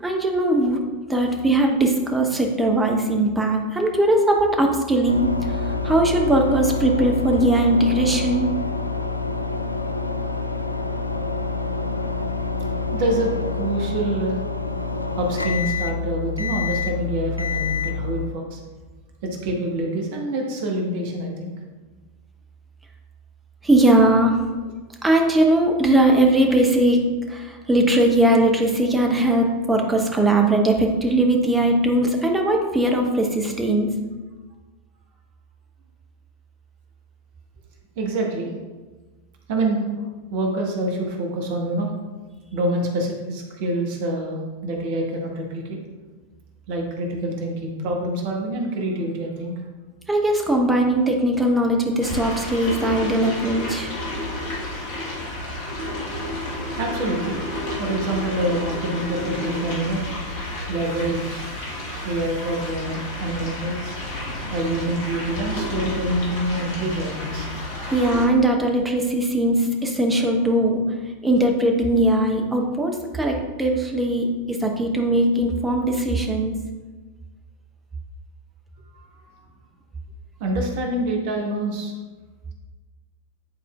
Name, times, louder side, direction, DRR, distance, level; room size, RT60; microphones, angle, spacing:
voice 1, 0.0-0.8 1.1-5.3 5.6-8.5 23.6-24.4 25.0-27.0 27.3-33.9 50.1-53.9 67.9-70.8 71.2-76.5, right 1 dB, 10° right, 1 dB, 0.9 m, -20 dB
sound 1, 5.1-18.3, left 4 dB, 85° left, 0.3 m, -27 dB
voice 2, 12.9-14.4 15.2-18.6 19.2-21.5 38.0-38.5 39.5-39.9 40.3-41.9 42.5-45.8 46.7-49.6 56.8-57.5 57.8-60.0 60.7-61.5 62.0-64.0 64.5-67.5 78.9-79.4 80.4-81.9, right 1 dB, 50° right, 1 dB, 1.1 m, -26 dB
sound 2, 52.0-68.3, left 1 dB, 50° left, 1.3 m, -31 dB
9.7 x 4.2 x 2.3 m, 1.3 s
figure-of-eight pair, 90°, 0 cm